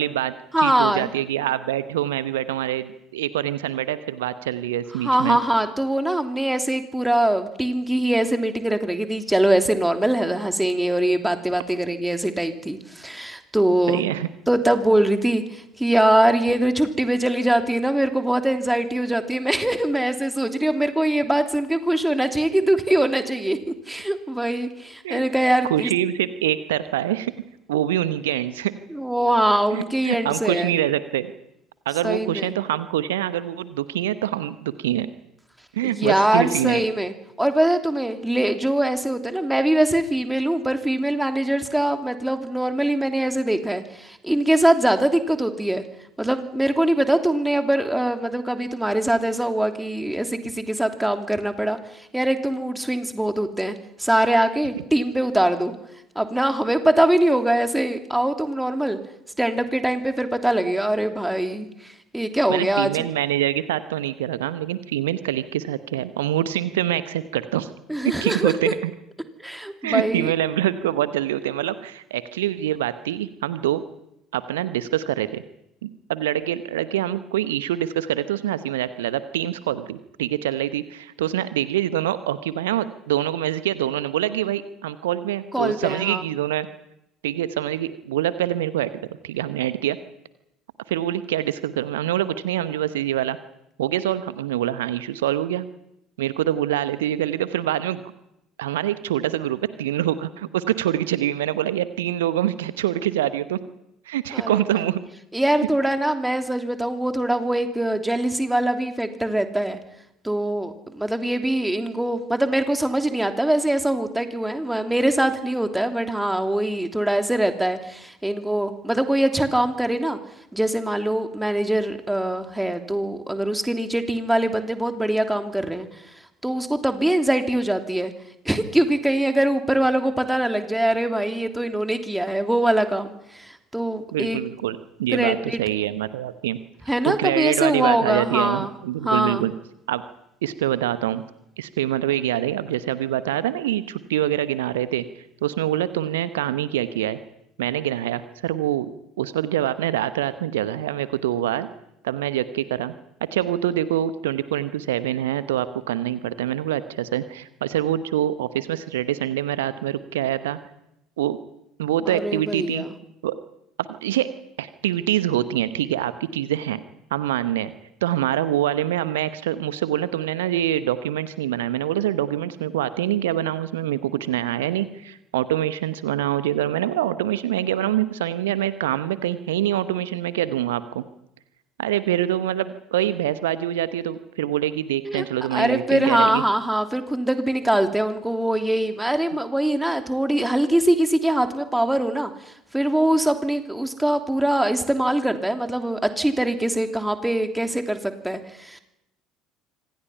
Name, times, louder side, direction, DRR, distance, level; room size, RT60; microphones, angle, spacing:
voice 1, 0.0-5.4 13.9-14.3 25.0-25.2 25.6-27.3 27.7-28.7 29.7-31.3 31.8-35.1 35.7-36.8 54.7-54.8 62.5-67.7 68.2-68.9 69.8-73.8 74.3-75.4 75.8-86.7 87.2-88.9 89.2-90.0 90.9-93.4 93.8-95.7 96.2-98.0 98.6-103.6 104.1-105.0 134.1-136.6 137.1-139.5 139.9-140.0 140.4-141.2 141.6-145.0 145.4-147.2 147.6-148.9 149.2-151.7 152.0-152.9 153.3-160.6 161.2-161.4 161.8-162.8 163.2-163.3 163.8-164.3 164.6-166.8 167.1-167.7 168.0-181.0 181.8-186.4, right 12 dB, 70° right, 14 dB, 1.0 m, -25 dB
voice 2, 0.5-1.1 5.0-14.0 14.5-25.9 28.9-30.8 32.0-32.5 35.8-45.8 46.2-55.7 56.1-59.0 59.4-62.9 67.9-68.7 69.4-70.3 85.5-86.2 104.3-104.6 105.3-109.8 110.2-120.2 120.5-125.9 126.4-128.1 128.4-134.4 135.1-135.6 136.9-138.7 139.0-139.4 162.0-162.9 185.0-185.2 185.5-192.3 192.7-198.8, right 1 dB, 5° right, 6 dB, 3.0 m, -22 dB
26.0 x 25.5 x 5.8 m, 0.83 s
figure-of-eight pair, 60°, 0 cm